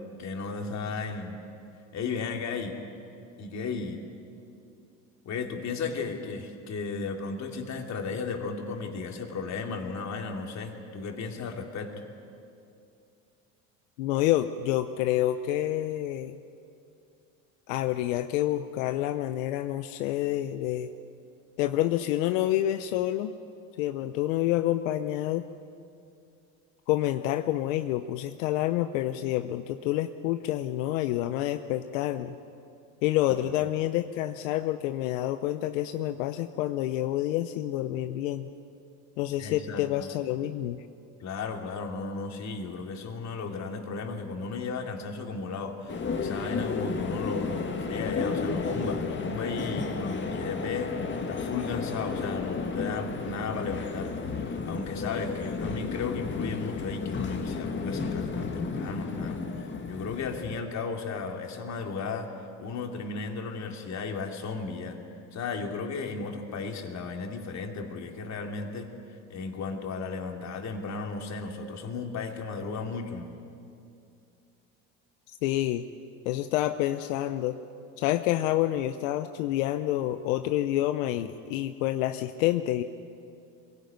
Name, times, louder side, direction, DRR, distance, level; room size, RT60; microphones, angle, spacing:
voice 1, 0.2-1.4 1.9-2.8 3.4-4.1 5.2-12.0 39.4-40.2 41.2-50.9 51.3-62.3 62.6-65.0 65.3-68.9 69.3-73.3, left 4 dB, 45° left, 3 dB, 2.8 m, -35 dB
voice 2, 14.0-16.4 17.7-20.9 21.6-23.3 23.8-25.4 26.9-32.3 33.0-38.5 39.2-40.8 75.4-75.8 76.2-77.6 78.0-82.8, left 14 dB, 85° left, 9 dB, 0.8 m, -28 dB
sound 1, 45.9-60.6, left 4 dB, 30° left, 2.0 m, -33 dB
22.5 x 17.5 x 9.4 m, 2.6 s
supercardioid pair, 100°, 38 cm